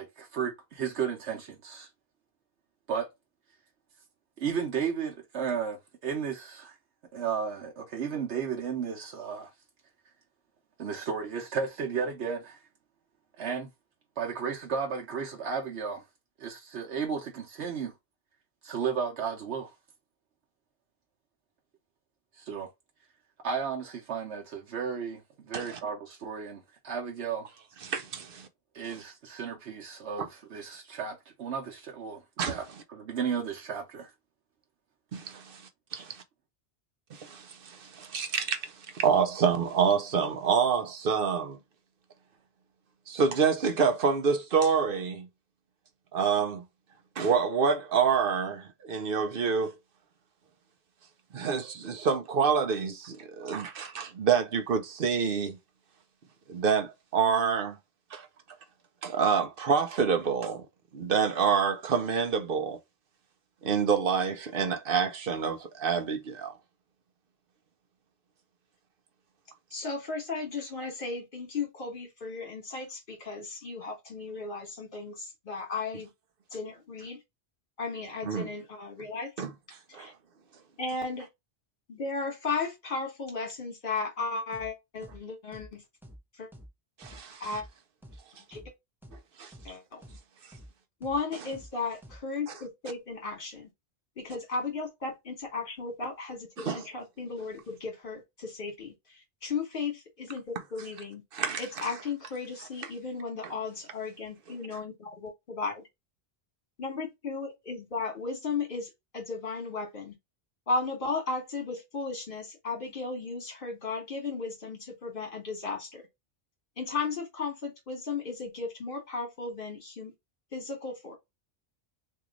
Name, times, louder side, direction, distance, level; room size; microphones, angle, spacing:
voice 1, 0.0-1.9 2.9-3.1 4.4-6.7 7.1-9.5 10.8-12.6 13.4-13.7 14.2-16.0 16.4-17.9 18.6-19.7 22.4-22.7 23.4-27.5 28.7-32.6 32.9-34.1 35.9-36.0, right 6 dB, 85° right, 1.1 m, -34 dB
voice 2, 27.8-28.5 28.9-29.0 30.2-30.3 32.4-32.6 35.1-35.6 35.9-36.2 37.1-41.6 43.1-45.3 46.1-46.6 47.2-49.7 51.3-55.6 56.5-57.8 58.1-58.3 59.0-60.7 60.9-62.8 63.6-66.5 78.2-78.5 79.4-79.5 79.9-80.1 87.0-87.6 89.4-89.5 96.6-96.8 101.3-101.6, right 6 dB, 60° right, 0.8 m, -27 dB
voice 3, 69.7-76.1 76.5-77.2 77.8-79.3 79.9-80.1 80.8-81.3 81.9-85.8 86.4-86.5 87.4-87.6 88.5-88.6 89.6-90.2 91.0-93.7 94.2-101.2 101.6-105.9 106.8-110.1 110.7-116.0 116.8-120.1 120.5-121.2, left 4 dB, 50° left, 1.7 m, -35 dB
sound 1, 84.5-84.7 85.0-85.2 85.5-85.7 86.0-86.2 86.5-86.7 87.0-87.2 87.5-87.7 88.0-88.2 88.5-88.7 89.0-89.2 89.5-89.7 90.0-90.2 90.5-90.7 91.0-91.2 91.5-91.7 92.0-92.2, equal, ahead, 0.7 m, -48 dB
3.0 x 2.8 x 3.6 m
omnidirectional pair, 1.1 m